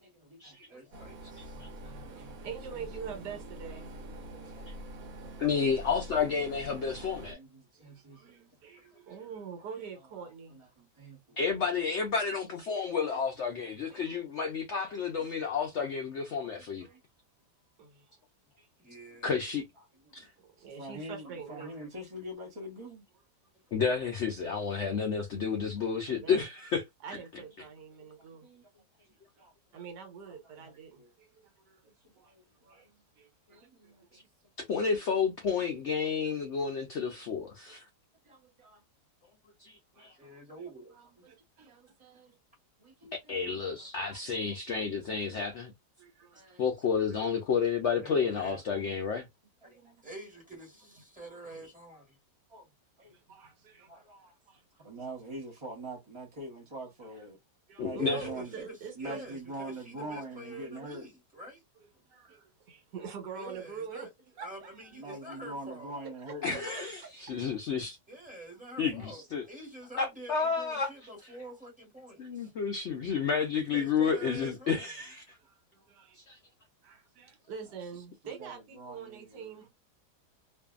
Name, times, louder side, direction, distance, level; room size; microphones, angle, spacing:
voice 1, 0.0-0.9 1.3-3.4 3.7-4.7 5.0-5.4 6.6-8.6 10.1-11.4 13.6-14.2 14.8-15.4 16.4-17.0 18.6-18.7 19.2-19.3 19.8-23.0 27.9-29.1 29.4-29.8 30.2-30.7 31.0-31.1 31.8-33.0 33.5-34.2 38.2-38.8 40.9-42.4 42.8-44.9 45.2-45.6 46.3-46.6 47.3-47.4 48.1-49.0 49.6-50.0 52.5-52.7 53.0-53.1 53.8-54.3 54.8-57.4 57.8-58.6 59.0-61.1 62.3-62.4 64.9-66.7 71.4-71.6 73.1-73.2 75.8-75.9 78.2-79.6, right 1 dB, 40° right, 0.4 m, -47 dB
voice 2, 0.7-1.6 8.8-8.9 14.9-15.0 18.8-19.4 21.6-21.9 23.7-23.8 40.2-40.9 46.3-46.4 47.9-48.6 49.6-49.7 50.0-52.2 53.8-54.0 58.0-58.7 59.0-61.6 63.3-64.1 64.4-65.9 68.1-72.5 73.7-75.0, right 1 dB, 5° right, 1.2 m, -47 dB
sound 1, 0.9-7.3, right 1 dB, 60° right, 1.2 m, -45 dB
voice 3, 2.1-3.9 7.8-10.6 17.8-18.1 20.4-21.7 26.0-26.4 27.0-28.5 29.3-32.3 32.6-32.9 33.1-33.9 35.5-36.3 37.0-37.1 37.7-37.8 39.9-40.7 41.3-41.7 45.1-45.3 46.0-46.5 51.4-51.6 53.0-53.9 54.5-54.6 57.7-59.2 62.1-64.1 64.4-65.4 66.5-66.6 67.0-67.1 75.4-76.4 76.8-79.7, right 7 dB, 75° right, 1.5 m, -45 dB
voice 4, 5.4-7.4 11.4-16.9 19.2-19.6 23.7-26.8 34.1-34.2 34.7-37.8 39.6-39.7 40.0-40.1 43.3-45.7 46.6-49.2 57.8-58.3 66.4-68.0 68.8-69.4 70.0-70.9 72.2-75.4 76.3-76.4, left 6 dB, 90° left, 0.6 m, -31 dB
2.6 x 2.6 x 2.3 m
omnidirectional pair, 1.9 m